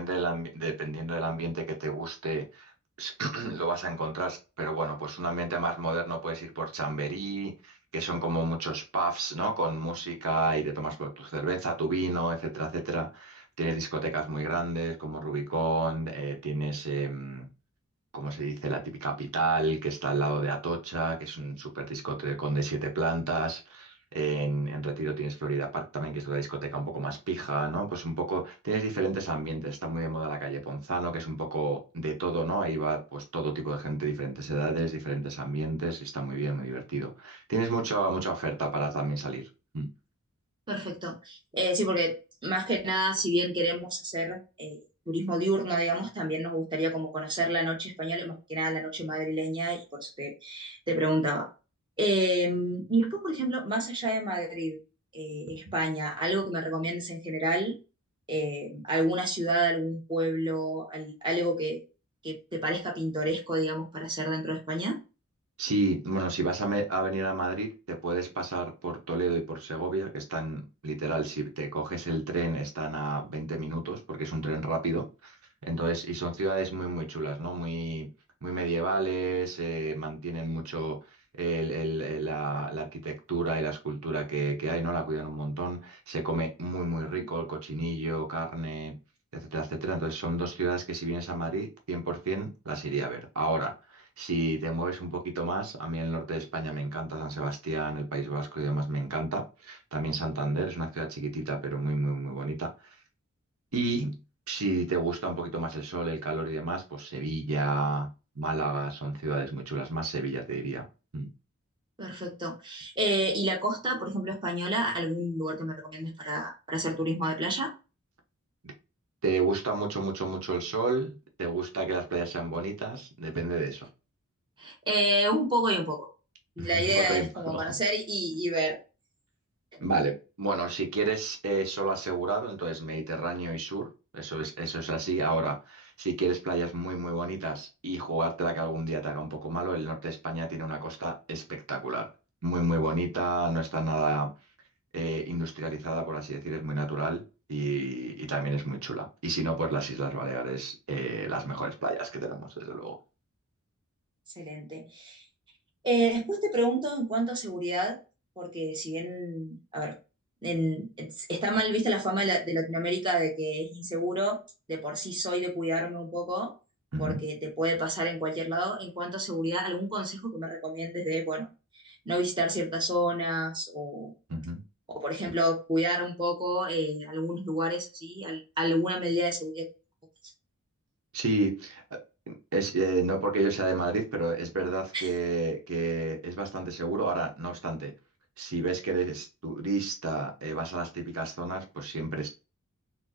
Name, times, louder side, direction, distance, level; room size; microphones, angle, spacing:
voice 1, 0.0-2.7 3.0-17.5 18.1-39.5 39.7-39.9 65.6-75.4 75.6-78.1 78.4-81.0 81.4-89.0 89.3-102.7 103.7-104.2 104.5-110.9 111.1-111.3 118.6-118.7 119.2-123.9 126.6-127.7 129.8-133.9 134.1-142.1 142.4-144.3 144.9-147.2 147.5-153.0 166.9-167.2 174.3-174.6 181.1-187.9 188.4-192.3, right 3 dB, 75° right, 0.9 m, -31 dB
voice 2, 40.7-42.2 42.4-44.8 45.1-51.5 52.0-54.8 55.1-57.8 58.3-61.8 62.2-65.0 112.0-117.7 124.6-126.1 126.6-128.8 154.4-155.2 155.8-158.0 158.4-159.9 160.4-164.4 164.7-166.5 167.0-171.5 171.8-174.1 174.9-179.7 184.9-185.0, right 1 dB, 20° right, 1.0 m, -29 dB
4.3 x 2.1 x 2.8 m
head